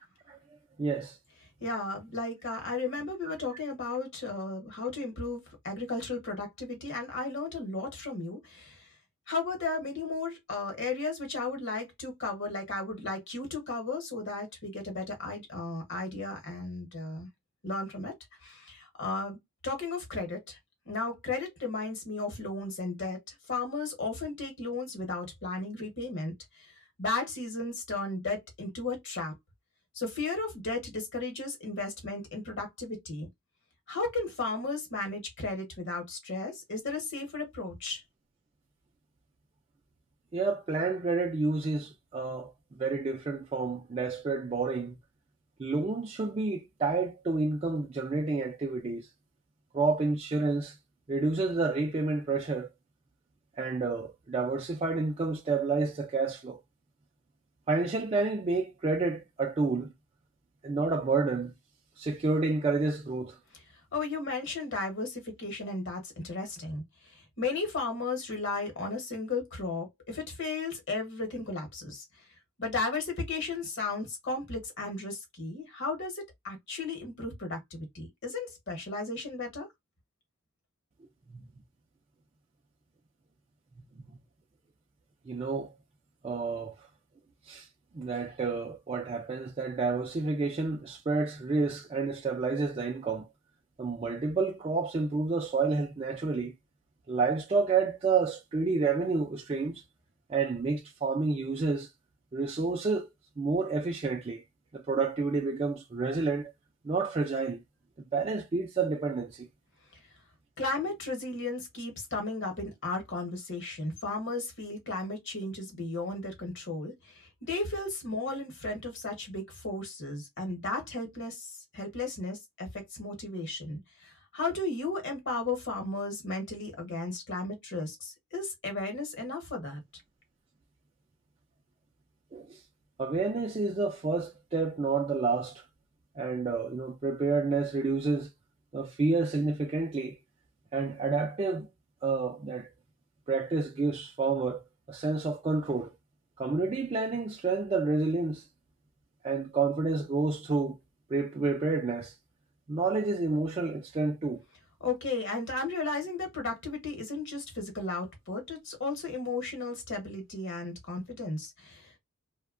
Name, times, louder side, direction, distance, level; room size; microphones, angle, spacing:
voice 1, 0.8-1.2 2.5-2.6 40.3-45.0 45.6-49.1 49.7-50.8 51.1-52.7 53.6-56.6 57.7-59.9 60.6-61.5 62.0-63.4 81.3-81.4 84.0-84.1 85.3-85.7 86.2-86.7 87.5-87.7 87.9-93.3 93.8-96.5 97.1-99.8 100.3-101.9 102.3-103.1 103.4-104.4 104.7-106.5 106.8-107.6 108.1-109.5 132.3-132.6 133.0-135.6 136.2-138.3 138.7-140.2 140.7-141.7 142.0-142.7 143.3-144.6 144.9-145.9 146.4-148.4 149.2-150.8 151.1-152.1 152.7-154.4, right 4 dB, 25° right, 0.3 m, -29 dB
voice 2, 1.6-8.9 9.3-17.3 17.6-18.1 18.4-20.6 20.9-26.7 27.0-29.3 29.9-33.3 33.9-38.0 63.9-72.0 72.6-79.7 110.6-129.8 154.8-162.0, left 3 dB, 55° left, 1.0 m, -35 dB
2.7 x 2.1 x 2.5 m
head